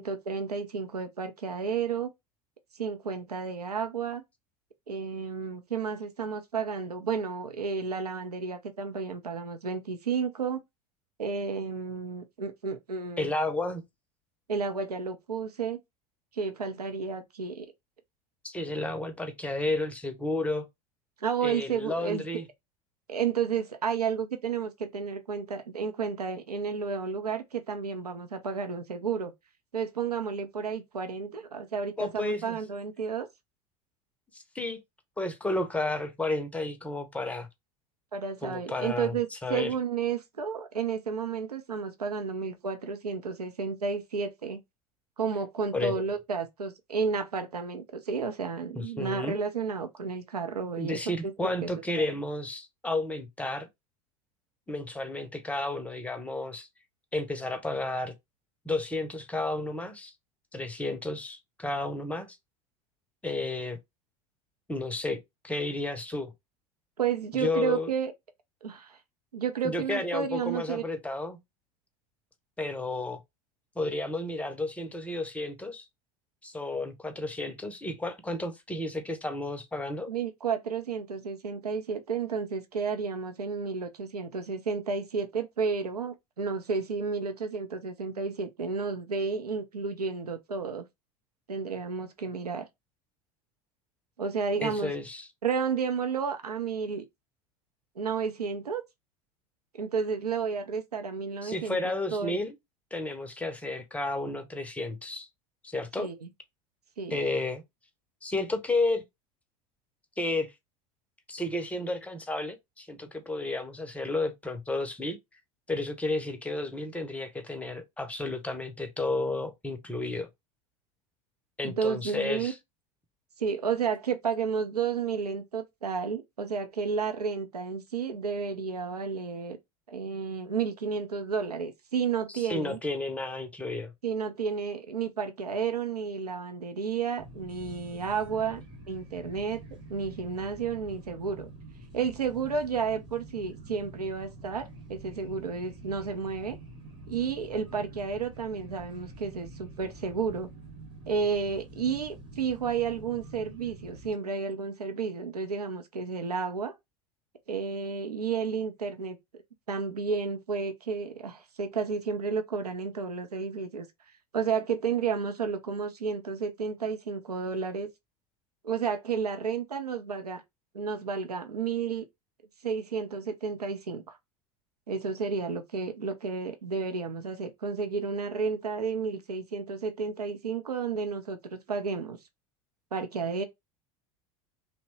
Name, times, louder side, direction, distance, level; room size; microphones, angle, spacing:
voice 1, 0.0-2.1 2.8-4.2 4.9-10.6 11.2-13.3 14.5-15.8 16.3-17.7 21.2-22.2 23.1-29.3 29.7-33.3 38.1-44.6 45.2-51.0 51.6-51.7 52.0-52.1 67.0-68.1 68.6-69.0 69.3-70.8 80.1-90.8 91.5-92.7 94.2-94.9 95.4-97.0 98.0-98.8 99.8-102.4 106.0-106.3 107.0-107.2 121.6-122.5 123.4-129.6 129.9-132.8 134.0-138.6 138.9-139.6 139.9-141.5 141.9-146.6 147.1-150.5 151.1-156.7 157.5-159.4 159.7-163.9 164.3-167.9 168.6-170.4 170.7-172.0 172.6-174.2 174.9-182.2 182.9-183.4, right 5 dB, 80° right, 0.5 m, -32 dB
voice 2, 13.2-13.8 18.4-20.7 21.4-22.5 32.0-32.6 34.3-34.8 35.2-37.5 38.4-39.7 45.7-46.0 48.7-49.4 50.8-53.7 54.7-56.7 57.1-58.1 58.6-60.1 60.5-62.4 63.2-63.8 64.7-66.3 67.3-67.9 69.6-71.4 72.6-73.2 73.8-75.9 76.4-80.1 94.6-95.3 101.4-102.5 102.9-105.3 105.6-106.1 107.1-107.6 108.2-109.0 110.2-110.5 111.3-115.2 115.7-120.3 121.6-122.6 132.3-133.9, left 2 dB, 5° left, 0.5 m, -32 dB
sound 1, 137.2-154.1, right 2 dB, 25° right, 0.8 m, -47 dB
2.9 x 2.1 x 2.9 m
figure-of-eight pair, 75°, 20 cm